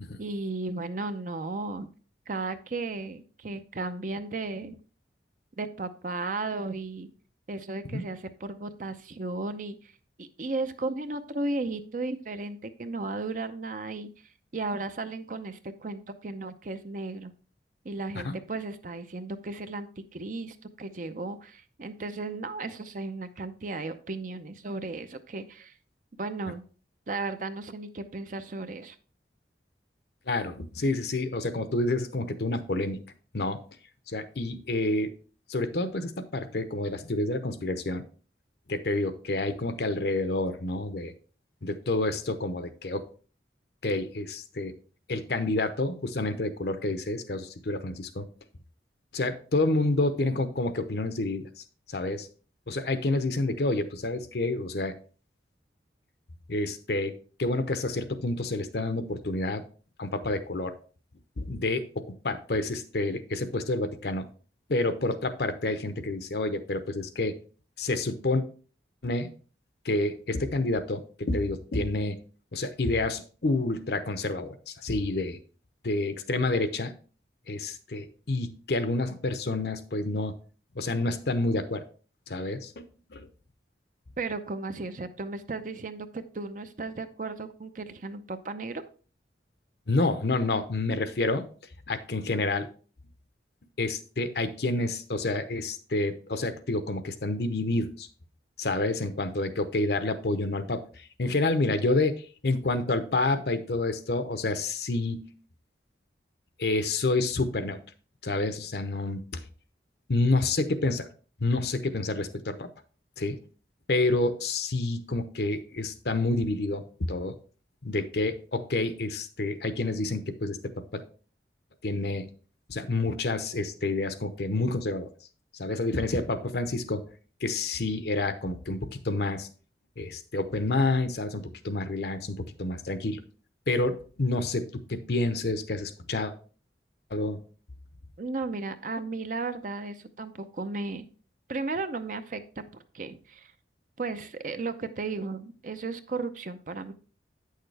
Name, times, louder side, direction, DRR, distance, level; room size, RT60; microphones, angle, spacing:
voice 1, 0.2-1.9 2.3-4.8 5.6-7.1 7.5-9.8 10.2-14.1 14.5-17.3 17.8-25.7 26.2-26.6 27.1-29.0 84.2-88.8 138.2-141.1 141.5-142.4 142.9-143.5 144.0-146.9, right 3 dB, 45° right, 10 dB, 0.6 m, -35 dB
voice 2, 30.3-33.0 33.3-33.6 34.1-35.2 35.5-38.1 38.7-41.1 41.6-43.1 43.8-44.7 45.1-48.3 49.1-52.3 52.7-54.9 56.5-57.1 57.4-59.6 60.0-60.7 61.4-64.3 64.7-67.4 67.8-68.4 69.0-69.3 69.8-72.2 72.5-75.4 75.8-76.9 77.5-80.3 80.7-81.8 82.3-82.8 83.1-83.3 89.9-91.5 91.9-92.7 93.8-98.1 98.6-105.3 106.6-107.8 108.2-109.4 110.1-111.1 111.4-112.7 113.2-113.4 113.9-117.4 117.8-121.0 121.8-122.3 122.7-125.1 125.6-127.1 127.4-129.5 130.0-133.2 133.7-136.3 137.1-137.4, left 2 dB, 65° left, 10 dB, 0.8 m, -29 dB
8.7 x 6.5 x 3.3 m, 0.38 s
head